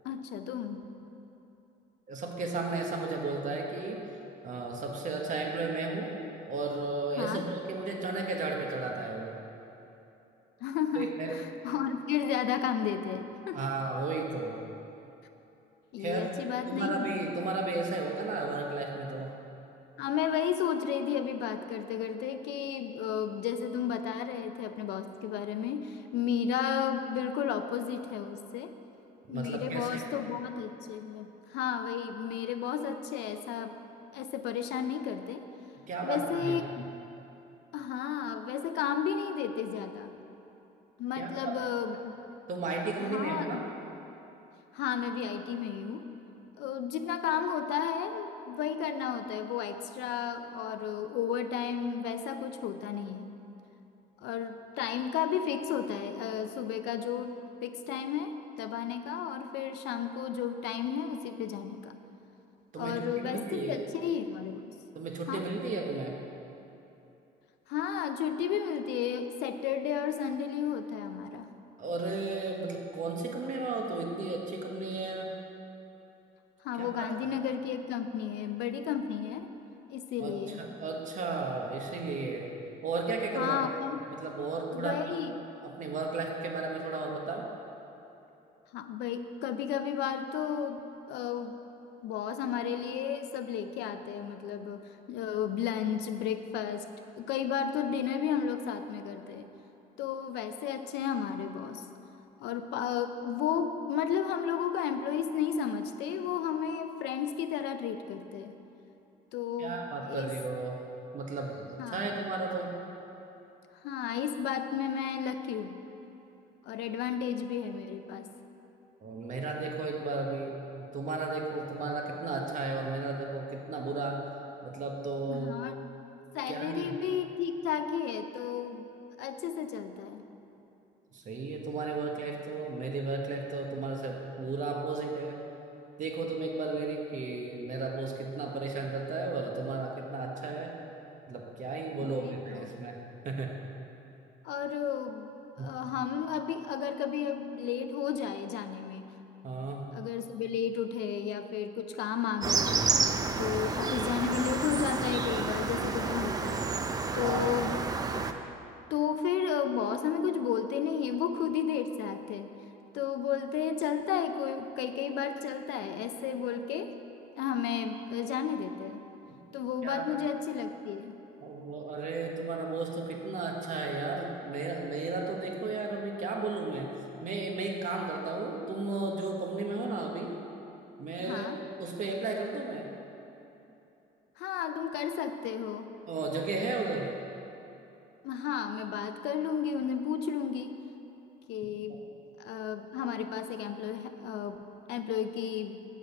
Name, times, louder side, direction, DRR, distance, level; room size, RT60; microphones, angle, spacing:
voice 1, 0.0-0.8 7.2-7.4 10.6-13.7 15.9-17.3 20.0-28.7 29.3-33.8 34.1-35.4 36.0-36.9 37.7-40.1 41.0-42.2 43.0-43.6 44.7-46.1 46.6-53.3 54.2-57.3 57.6-62.0 62.8-64.7 65.3-65.4 67.7-71.5 76.6-79.5 79.9-80.6 83.3-84.0 84.7-85.3 88.7-90.8 91.1-91.5 92.0-96.9 97.2-99.5 100.0-101.9 102.4-108.5 109.3-109.8 110.1-110.3 111.8-112.1 113.8-115.8 116.6-118.3 125.3-125.8 126.3-128.9 129.2-130.2 141.9-142.7 144.4-145.3 145.6-149.1 149.9-152.8 153.4-156.7 157.1-157.7 158.9-162.5 162.9-166.9 167.4-169.0 169.5-171.1 181.2-181.6 184.4-185.9 188.2-190.8 191.5-192.0 192.4-194.6 194.9-195.8, left 8 dB, 80° left, 9 dB, 0.5 m, -33 dB
voice 2, 2.1-4.0 4.4-6.2 6.5-9.4 10.9-11.3 13.5-14.6 16.0-16.4 16.7-19.3 29.3-30.3 35.9-36.6 41.2-41.5 42.5-43.6 62.7-63.0 63.2-63.8 64.9-66.2 71.8-75.3 76.8-77.1 80.2-82.5 82.8-83.6 84.2-85.3 85.6-87.5 109.6-110.7 111.1-112.8 119.0-124.2 124.6-125.7 126.5-127.0 131.1-135.4 136.0-140.7 141.3-143.0 143.2-143.5 145.6-145.7 149.4-149.9 157.2-157.5 169.3-169.4 169.8-170.1 171.4-176.9 177.2-180.3 181.0-182.9 186.1-187.1 191.9-192.0, right 3 dB, 50° right, 2 dB, 1.1 m, -34 dB
sound 1, 152.4-158.3, right 4 dB, 20° right, 0.4 m, -30 dB
7.2 x 6.4 x 5.3 m, 3.0 s
cardioid pair, 110°, 17 cm